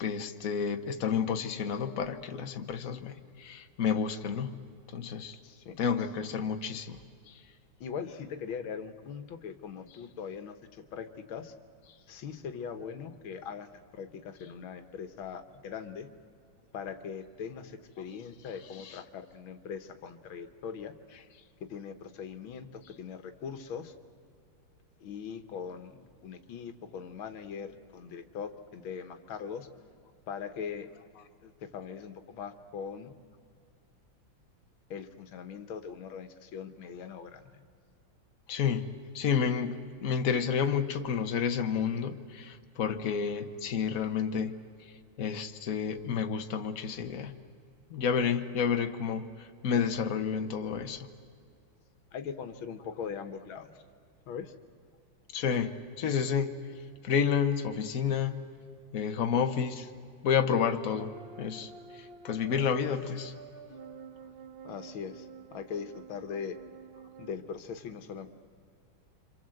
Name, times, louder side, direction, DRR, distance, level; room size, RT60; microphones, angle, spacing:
voice 1, 0.0-4.5 4.9-5.4 5.8-7.0 7.3-7.4 18.8-19.0 38.5-44.5 45.2-47.3 47.9-51.1 55.3-56.5 57.0-58.3 58.9-59.9 60.2-63.3, left 7 dB, 50° left, 8 dB, 1.4 m, -30 dB
voice 2, 5.4-5.7 7.8-11.5 12.1-13.7 13.9-16.1 16.7-21.0 21.7-23.9 25.0-29.7 30.3-30.9 31.4-33.1 34.9-37.5 52.1-53.7 54.3-54.5 64.6-66.6 67.2-68.3, left 7 dB, 85° left, 9 dB, 2.0 m, -41 dB
sound 1, 60.9-67.3, right 5 dB, 35° right, 1.2 m, -49 dB
26.5 x 26.0 x 7.8 m, 2.3 s
omnidirectional pair, 2.2 m